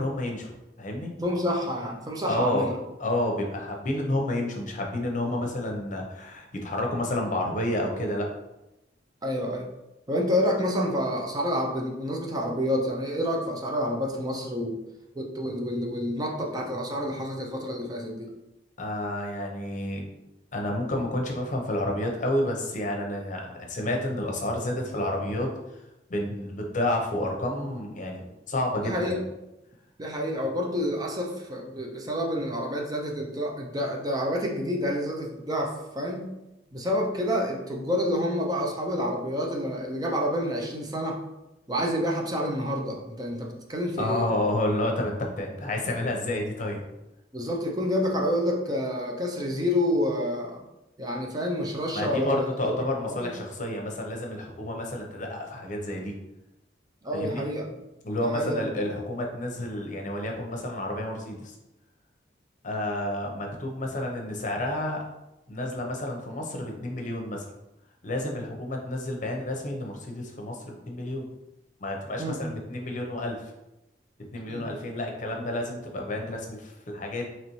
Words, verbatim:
إن هم يمشوا، فاهمني؟ فمصحّح يعني، فمصحّح آه، النظام. آه، بيبقى حابين إن هم يمشوا، مش حابين إن هم مثلًا يتحركوا مثلًا بعربية أو كده لأ. أيوه، أيوه. طب أنت إيه رأيك مثلًا في أسعار الع بمناسبة العربيات يعني إيه رأيك في أسعار العربيات في مصر و والت وال وال والنطّة بتاعة الأسعار اللي حصلت الفترة اللي فاتت دي؟ آآ يعني أنا ممكن ما أكونش بافهم في العربيات أوي، بس يعني أنا سمعت إن الأسعار زادت في العربيات بال بالضعف وأرقام يعني صعبة دي جدًا. حقيقة. دي حقيقة وبرضه للأسف ب بسبب إن العربيات زادت الض الد ده العربيات الجديدة اللي زادت الضعف فاهم؟ بسبب كده التجار اللي هم بقى أصحاب العربيات اللي اللي جاب عربية من عشرين سنة وعايز يبيعها بسعر النهاردة، أنت أنت بتتكلم في إيه؟ آه، اللي هو طب أنت بت أنت عايز تعملها إزاي دي طيب؟ بالضبط، يكون جايب لك عربية يقول لك آه، كسر زيرو آه، يعني فاهم مش ما رشة دي ولا برضه تعتبر زيادة. مصالح شخصية مثلًا لازم الحكومة مثلًا تدقق في حاجات زي دي، آه دي فاهمني؟ حقيقة. اللي دي هو حقيقة مثلًا ال لأن الحكومة تنزّل يعني وليكن مثلًا عربية مرسيدس آآ مكتوب مثلًا إن سعرها نازلة مثلًا في مصر باتنين مليون مثلًا، لازم الحكومة تنزّل بيان رسمي إن مرسيدس في مصر باتنين مليون ما تبقاش إمم، مثلًا إمم، باتنين مليون وألف، اتنين مليون إمم. وألفين لأ، الكلام ده لازم تبقى بيان رسمي في الحاجات دي.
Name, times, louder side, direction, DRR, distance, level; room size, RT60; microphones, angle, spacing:
voice 1, 0.0-1.1 2.3-2.7 3.0-8.3 18.8-20.1 20.5-25.5 26.1-29.2 44.0-46.8 51.9-56.1 57.1-57.5 58.0-61.5 62.6-65.0 65.5-67.5 68.0-71.2 71.8-73.4 74.3-77.3, left 1 dB, 45° left, 1 dB, 0.7 m, -30 dB
voice 2, 1.2-2.7 9.2-9.7 10.1-14.8 15.2-18.3 28.8-29.2 30.0-36.3 36.7-41.2 41.7-44.3 47.3-50.6 51.0-53.3 57.0-57.7 58.2-58.7 72.2-72.4 74.5-74.7, equal, 20° right, 0 dB, 0.5 m, -28 dB
4.0 x 3.0 x 3.0 m, 0.94 s
head